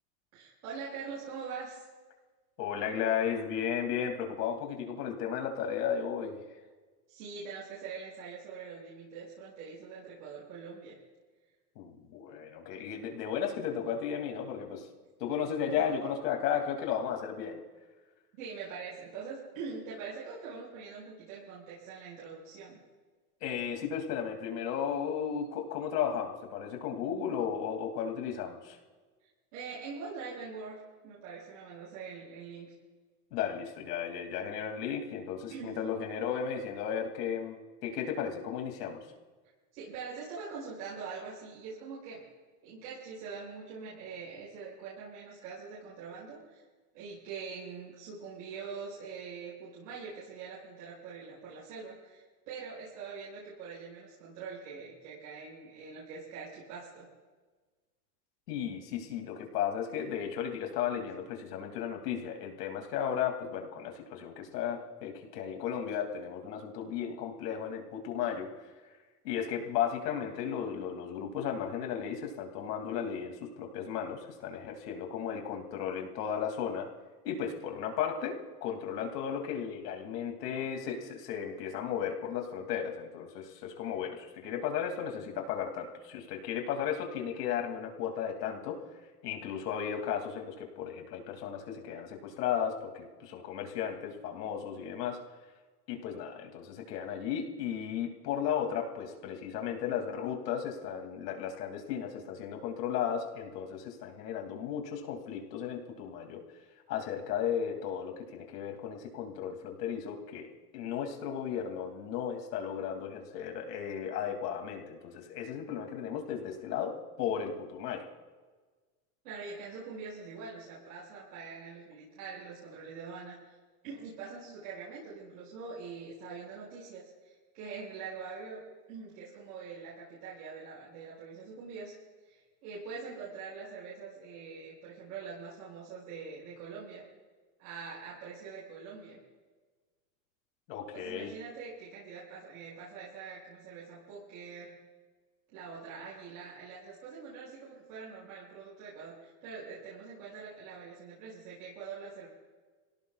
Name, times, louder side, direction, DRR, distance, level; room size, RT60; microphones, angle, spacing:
voice 1, 0.3-1.9 7.1-11.0 15.7-16.1 18.4-22.8 29.5-32.7 35.5-35.8 39.7-42.2 42.6-46.6 46.9-57.1 119.2-123.3 123.8-128.6 128.9-131.9 132.3-137.0 137.6-139.2 140.9-144.8 145.5-152.3, right 5 dB, 85° right, -8 dB, 6.0 m, -44 dB
voice 2, 2.6-6.4 11.8-14.9 15.2-17.6 23.4-28.8 33.3-39.0 58.5-68.5 69.2-76.9 77.2-88.8 89.2-95.2 95.9-106.4 106.9-110.5 110.7-118.1 140.7-141.3, left 8 dB, 90° left, 3 dB, 2.6 m, -35 dB
27.5 x 17.0 x 2.3 m, 1.3 s
supercardioid pair, 155°, 46 cm